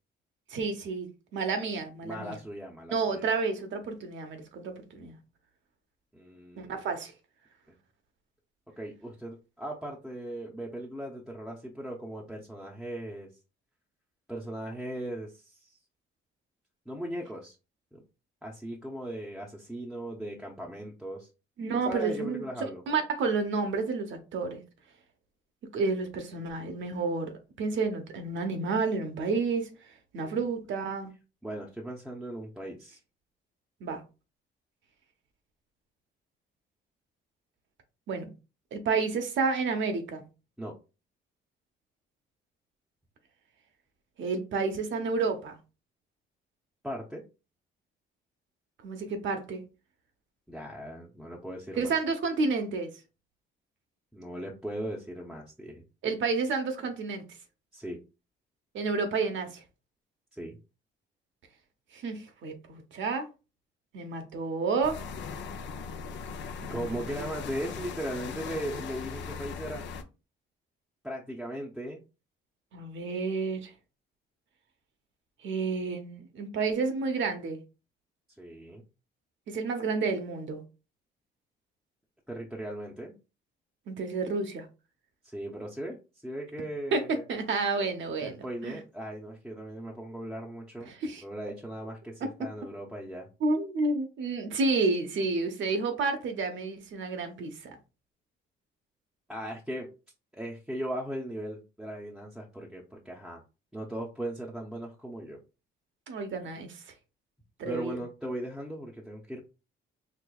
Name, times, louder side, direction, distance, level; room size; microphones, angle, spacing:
voice 1, 0.5-2.4 2.9-5.2 6.6-7.1 21.6-22.4 22.9-24.6 25.7-29.7 30.1-31.1 33.8-34.0 38.1-38.3 38.7-40.2 44.2-45.6 48.8-49.6 51.7-52.9 56.0-57.2 58.7-59.6 61.9-63.3 63.9-65.0 66.6-67.0 72.7-73.7 75.4-77.6 79.5-80.6 83.9-84.7 86.9-88.8 90.9-91.2 93.4-97.7 106.1-106.8 107.6-108.0, right 4 dB, 70° right, 0.9 m, -30 dB
voice 2, 2.0-3.3 6.1-6.8 8.8-13.3 14.3-15.8 16.9-17.5 17.9-18.0 18.4-21.3 21.7-22.8 30.2-30.4 31.4-33.0 40.6-40.7 46.8-47.2 50.5-51.9 54.1-55.8 57.7-58.0 60.4-60.6 66.7-69.8 71.0-72.0 78.4-78.8 82.3-83.1 85.2-86.0 86.2-87.2 88.2-90.9 91.2-93.3 99.3-99.9 100.3-103.4 103.7-105.4 107.6-109.4, right 1 dB, ahead, 0.7 m, -38 dB
sound 1, 64.8-70.0, left 5 dB, 65° left, 0.6 m, -39 dB
4.7 x 2.8 x 2.3 m
cardioid pair, 90°, 20 cm